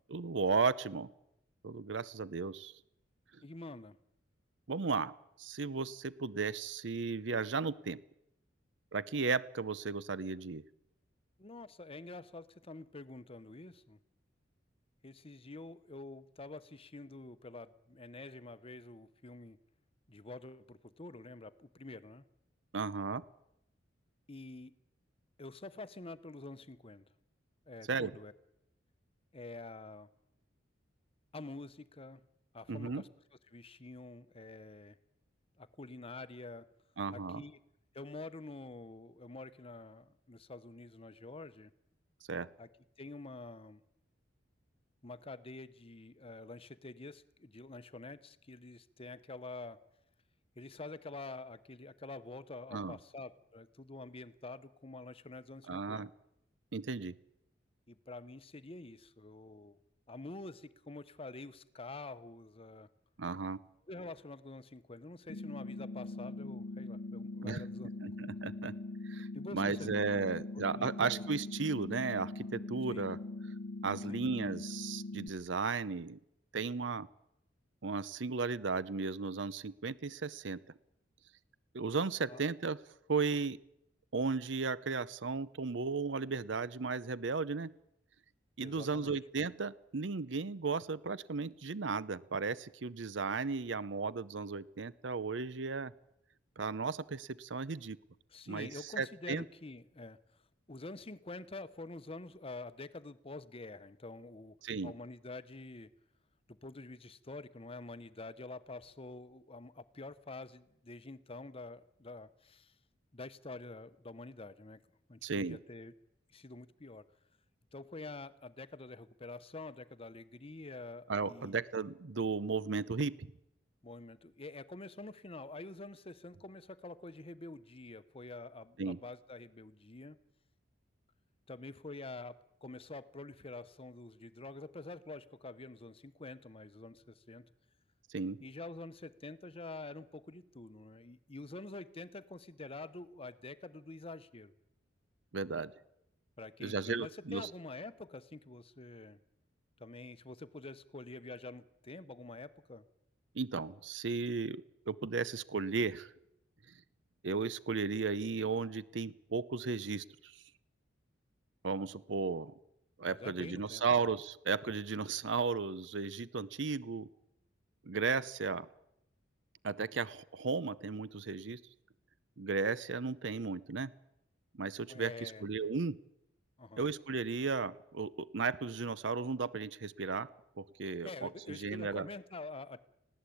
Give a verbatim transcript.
Tudo ótimo. Tudo graças a Deus. O que manda? Vamos lá. Se você pudesse viajar no tempo, para que época você gostaria de ir? Nossa, é engraçado que você está me perguntando isso. Esses dias eu estava assistindo pela enésima vez o filme De Volta para o Futuro, lembra? O primeiro, né? Aham. Uhum. E eu sou fascinado pelos anos cinquenta. É, Sério? Tudo, é, é a, a música, a forma uhum. que as pessoas se vestiam, é, a culinária. Uhum. Aqui, eu moro no, eu moro aqui na, nos Estados Unidos, na Geórgia. Certo. Aqui tem uma uma cadeia de uh, lancheterias, de lanchonetes que eles têm aquela, eles fazem aquela aquele aquela volta ao ah. passado, é tudo ambientado com uma lanchonete dos anos cinquenta. Ah, entendi. E para mim seria isso. Eu, a música, como eu te falei, os carros, uh, uhum. tudo relacionado com os anos cinquenta. Eu não sei se numa vida passada eu, sei lá, eu era dos anos cinquenta. Mas é, acho que o estilo, né, a arquitetura, as linhas de design tem uma, uma singularidade mesmo nos anos cinquenta e sessenta. Os anos setenta foi onde a criação tomou uma liberdade mais rebelde, né? E dos anos oitenta, ninguém gosta praticamente de nada. Parece que o design e a moda dos anos oitenta hoje, é, para a nossa percepção, é ridículo. Sim, mas eu considero setenta... que é, os anos cinquenta foram os anos, a década do pós-guerra. Então, o, a humanidade, do ponto de vista histórico, não é? A humanidade ela passou a, a pior fase desde então da, da, da história da humanidade, né? A gente poderia ter sido muito pior. Então foi a, a década da recuperação, a década da alegria. A, e... a década do movimento hippie. Movimento. É, é, começou no final. Aí os anos sessenta começou aquela coisa de rebeldia. Foi a, a, a base da rebeldia. Também foi a, começou a proliferação dos, de drogas, apesar de, lógico, que havia nos anos cinquenta, mas nos anos sessenta. Sim. E já os anos setenta já era um pouco de tudo, né? E, e os anos oitenta é considerado a década do exagero. Verdade. Quem... Exagero... Mas você tem Nos... alguma época assim que você também, se você pudesse escolher viajar no tempo, alguma época? Então, se eu pudesse escolher, eu escolheria aí onde tem poucos registros. Vamos supor, época de dinossauros, tempo. época de dinossauros, Egito Antigo, Grécia, até que a Roma tem muitos registros, Grécia não tem muito, né? Mas se eu tiver é... que escolher um, uhum. eu escolheria, na época dos dinossauros não dá pra gente respirar, porque é, o oxigênio era... A, a,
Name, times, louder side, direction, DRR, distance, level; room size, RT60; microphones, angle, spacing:
voice 1, 0.1-1.1 1.6-2.7 4.7-5.1 5.4-8.0 8.9-10.6 22.7-23.2 27.9-28.1 32.7-33.0 37.0-37.4 42.3-42.5 52.7-53.0 55.7-56.1 56.7-57.2 63.2-63.6 67.4-67.6 68.0-68.7 69.1-73.2 73.8-76.2 76.5-77.1 77.8-80.6 81.7-82.8 83.1-83.6 84.1-87.7 88.6-95.9 96.6-98.0 98.5-98.7 99.0-99.4 104.6-104.9 115.2-115.6 121.1-123.3 128.8-129.0 138.1-138.4 145.3-145.7 146.6-147.5 153.4-156.1 157.2-160.3 161.6-162.5 163.0-167.1 167.9-168.7 169.6-171.6 172.4-173.9 174.5-176.0 176.8-180.3 180.6-182.1, right 4 dB, 70° right, 19 dB, 0.7 m, -35 dB
voice 2, 3.4-4.0 11.4-14.0 15.0-19.6 20.1-22.2 24.3-24.7 25.4-27.0 27.7-28.3 29.3-30.1 31.3-32.2 32.5-33.1 33.5-35.0 35.6-36.7 37.1-37.6 37.9-41.7 42.6-42.7 43.0-43.8 45.0-49.8 50.6-56.1 57.9-59.8 60.1-62.9 63.9-68.3 69.3-69.9 70.7-71.3 72.9-73.1 74.1-74.2 82.3-82.4 88.6-89.2 98.3-100.2 100.7-104.6 104.8-105.9 106.5-112.7 113.1-114.8 115.1-115.9 116.3-117.0 117.7-121.5 123.8-130.2 131.5-137.4 138.4-144.5 146.4-149.2 149.8-152.8 163.0-164.0 174.9-175.4 176.6-176.8 181.0-182.8, left 2 dB, 30° left, 14 dB, 0.9 m, -47 dB
sound 1, 65.3-75.3, left 2 dB, 60° left, 1.2 m, -42 dB
19.5 x 17.0 x 8.6 m, 0.80 s
head